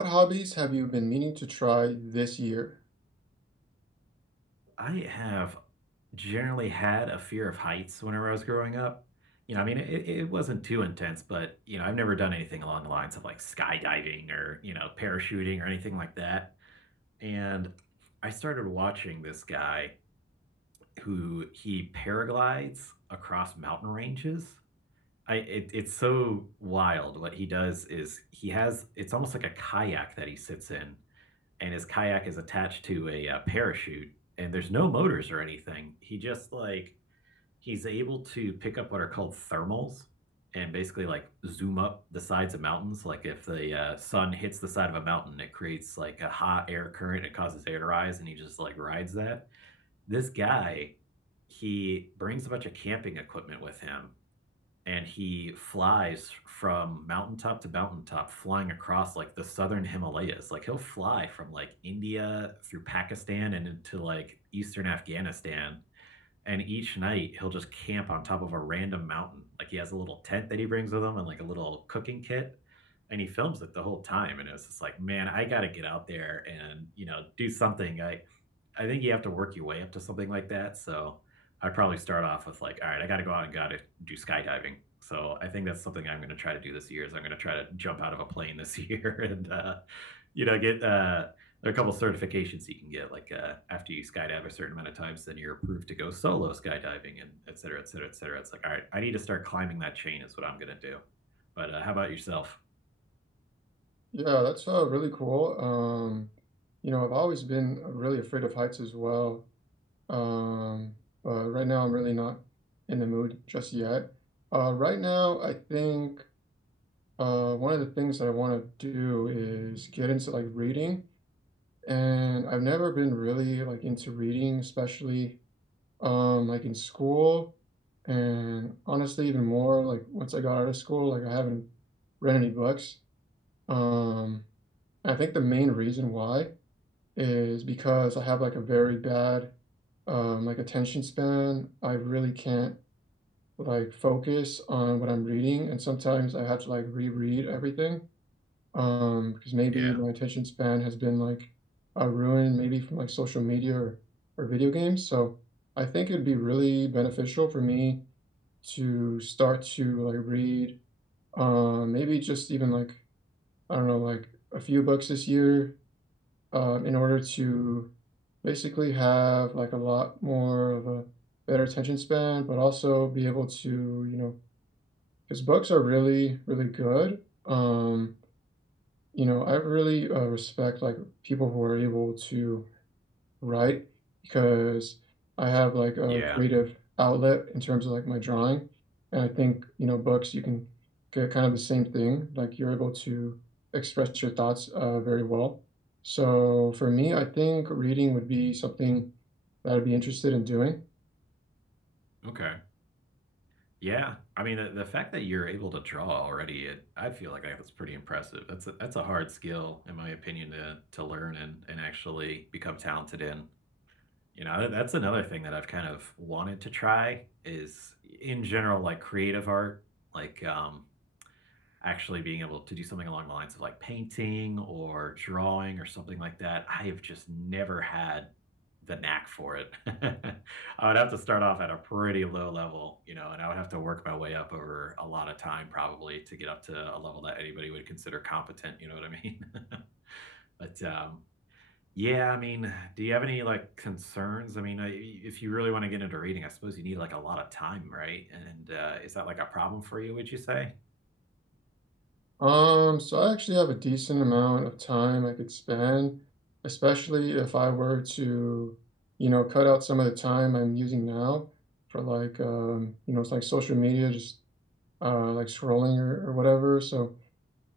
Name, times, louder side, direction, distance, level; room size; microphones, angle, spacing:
voice 1, 0.0-2.7 104.1-106.3 106.8-109.4 110.1-110.9 111.2-112.4 112.9-114.1 114.5-116.1 117.2-121.0 121.8-125.3 126.0-127.5 128.1-131.6 132.2-132.9 133.7-134.4 135.0-136.5 137.2-139.5 140.1-142.8 143.6-148.0 148.7-151.4 152.0-153.9 154.4-155.3 155.8-158.0 158.7-160.7 161.3-162.9 163.7-164.2 164.5-165.7 166.5-167.9 168.4-171.0 171.5-174.3 175.3-178.1 179.1-182.6 183.4-183.8 184.3-184.9 185.4-186.7 187.0-188.6 189.1-190.6 191.1-193.4 193.7-195.5 196.0-199.1 199.6-200.8 252.4-256.2 256.6-258.7 259.2-261.4 261.9-264.3 265.0-267.1, right 2 dB, 30° right, 0.7 m, -27 dB
voice 2, 4.8-5.6 6.1-8.9 9.5-16.8 17.2-17.7 18.2-19.9 21.0-22.9 23.2-24.5 25.3-31.0 31.6-34.1 34.4-36.9 37.6-40.0 40.5-49.7 50.1-50.9 51.5-54.1 54.9-64.3 64.5-72.5 73.1-78.2 78.7-81.1 81.6-84.8 85.1-91.3 91.6-97.4 97.6-101.0 101.6-102.6 149.7-150.0 186.1-186.4 202.2-202.6 203.8-213.4 214.4-217.9 218.2-219.7 220.1-220.8 221.8-228.3 228.9-239.3 239.7-239.8 240.1-241.2 242.0-250.7, right 2 dB, 80° right, 1.0 m, -33 dB
6.4 x 5.5 x 3.9 m
head